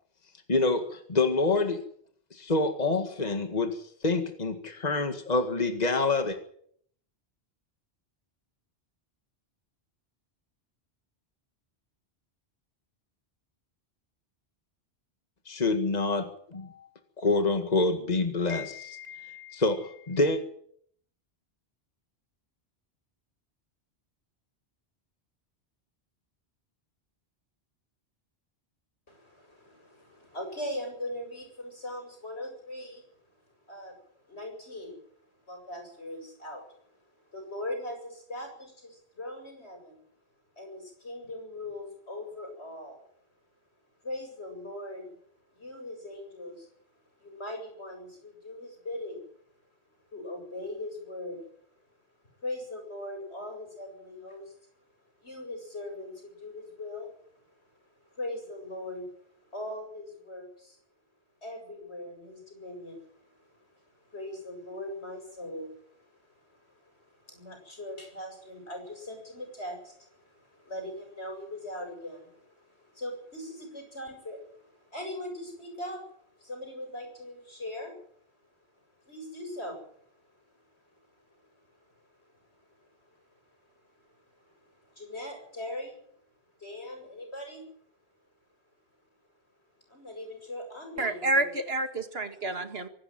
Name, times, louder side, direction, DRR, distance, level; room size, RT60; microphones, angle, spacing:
voice 1, 0.5-1.8 2.3-6.4 15.5-16.9 17.2-20.4, left 3 dB, 40° left, 6 dB, 2.0 m, -27 dB
voice 2, 29.1-33.1 33.7-34.0 34.3-35.0 35.5-36.7 37.3-40.0 40.6-43.0 44.0-45.2 45.5-46.7 47.2-49.2 50.1-51.4 52.4-54.5 55.2-57.1 58.1-59.1 59.5-60.8 61.4-76.0 76.4-78.0 79.1-79.8 80.9-81.0 81.7-81.8 82.3-82.8 84.1-84.5 84.8-86.0 86.6-87.6 89.9-91.5, left 1 dB, 80° left, 3 dB, 8.3 m, -40 dB
voice 3, 91.0-92.9, right 2 dB, 70° right, 8 dB, 2.3 m, -29 dB
24.5 x 12.5 x 9.1 m, 0.64 s
omnidirectional pair, 1.1 m